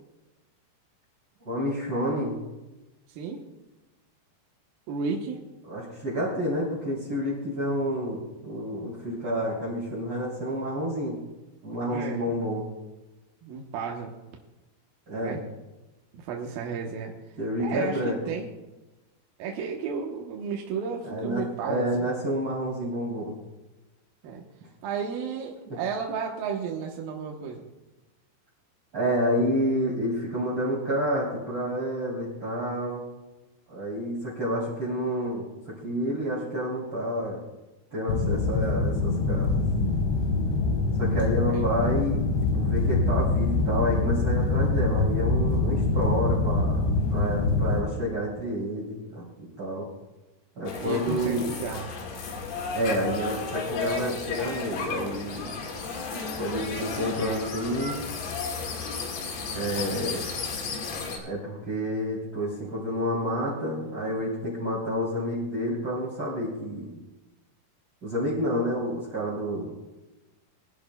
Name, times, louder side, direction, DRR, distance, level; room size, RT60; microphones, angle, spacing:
voice 1, 1.4-2.4 5.7-11.2 11.6-12.7 15.1-15.4 17.4-18.2 21.1-23.3 28.9-33.0 33.7-35.4 35.8-37.4 37.9-39.5 41.0-49.2 49.6-49.8 50.6-51.5 52.7-55.6 56.4-58.0 59.5-60.3 61.2-67.0 68.0-69.7, equal, 30° right, -6 dB, 3.4 m, -29 dB
voice 2, 3.1-3.4 4.9-5.4 11.9-12.3 13.4-14.1 15.2-15.4 16.1-17.1 17.6-18.5 19.4-22.1 24.2-24.4 24.8-27.7 41.1-41.7 50.8-51.9, right 6 dB, 70° right, 0 dB, 2.5 m, -33 dB
sound 1, 38.1-47.8, left 3 dB, 90° left, 3.8 m, -24 dB
sound 2, 50.7-61.2, left 4 dB, 70° left, 3.7 m, -34 dB
23.5 x 11.0 x 2.2 m, 1.1 s
omnidirectional pair, 4.9 m